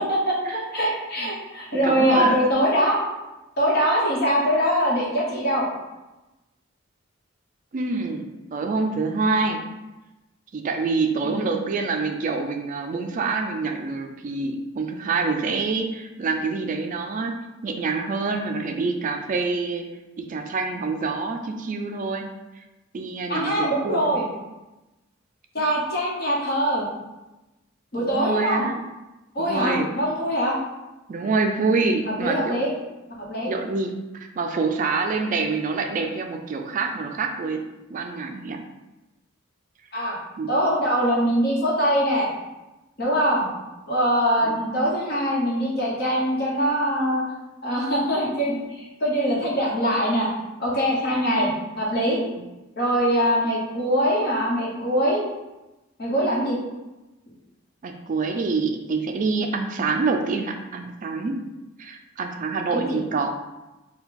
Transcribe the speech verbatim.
Rồi à, rồi tối đó tối đó thì sao, tối đó định dắt chị đâu? Hmm, tối hôm thứ hai thì tại vì tối hôm đầu tiên là mình kiểu mình à, bung xõa mình nhảy rồi thì hôm thứ hai mình sẽ làm cái gì đấy nó nhẹ nhàng hơn, mình có thể đi cà phê, đi trà chanh hóng gió chill chill thôi, đi à, nhảy À xuống đúng cồn rồi, ấy. trà chanh nhà thờ buổi Đúng tối đúng rồi không? á. Đúng Vui hả, rồi, đông vui hả? đúng rồi, vui Hợp lý, mà hợp kiểu lý, hợp lý. nhộn nhịp, mà phố xá lên đèn thì nó lại đẹp theo một kiểu khác mà nó khác với ban ngày ấy ạ. À, tối hôm đầu là mình đi phố Tây nè, đúng không? Ờ, tối thứ hai mình đi trà chanh cho nó ờ, coi như là thanh đạm lại nè. Ok, hai ngày hợp lý. Rồi à, ngày cuối hả? Ngày cuối, ngày cuối làm gì? Ngày cuối thì mình sẽ đi ăn sáng đầu tiên ạ, ăn sáng ăn sáng Hà Nội Ăn thì gì? có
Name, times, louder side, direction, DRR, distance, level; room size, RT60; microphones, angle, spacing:
voice 1, 0.0-3.0 3.6-5.7 11.2-11.5 23.3-24.2 25.5-26.8 27.9-28.6 29.3-30.5 32.2-32.7 33.2-33.5 39.9-40.2 40.5-42.3 43.0-43.5 43.9-47.2 47.6-50.3 50.6-51.5 51.8-52.2 52.8-55.2 56.0-56.6 62.7-63.0, equal, 50° left, -4 dB, 1.1 m, -23 dB
voice 2, 1.7-2.4 7.7-9.6 10.5-17.3 17.6-19.9 20.2-22.3 22.9-24.2 28.0-28.8 29.4-29.9 31.1-32.6 33.5-37.6 37.9-38.6 40.4-40.5 44.4-44.6 52.4-52.5 57.8-61.4 61.8-63.3, right 4 dB, 40° right, 4 dB, 0.3 m, -26 dB
3.9 x 2.3 x 4.1 m, 1.0 s
head